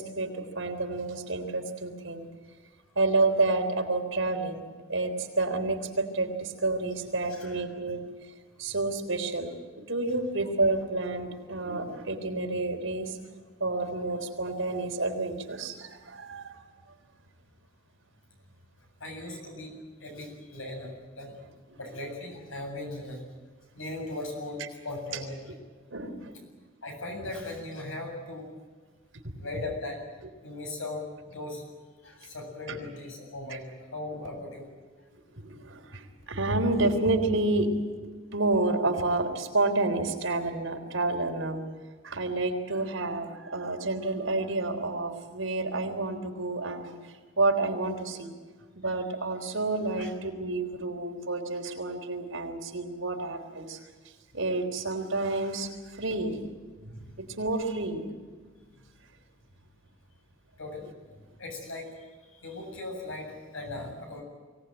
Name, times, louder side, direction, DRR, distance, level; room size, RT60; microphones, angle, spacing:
voice 1, 0.0-2.3 3.0-4.6 4.9-8.0 8.6-9.5 9.8-13.1 13.6-16.6 25.9-26.3 29.2-29.4 32.7-32.8 33.5-33.6 35.4-37.7 38.3-41.6 42.0-46.9 47.4-48.3 48.8-53.8 54.3-55.7 56.0-56.4 57.2-58.0 63.7-63.9, right 2 dB, 80° right, 3 dB, 3.7 m, -29 dB
voice 2, 19.0-21.4 21.8-23.2 23.7-25.4 26.8-28.4 29.4-30.0 30.4-31.6 32.0-33.7 33.9-34.7 50.0-50.1 57.0-57.1 60.6-60.9 61.4-61.9 62.4-64.2, left 2 dB, 90° left, 2 dB, 7.7 m, -38 dB
23.5 x 18.5 x 9.1 m, 1.5 s
head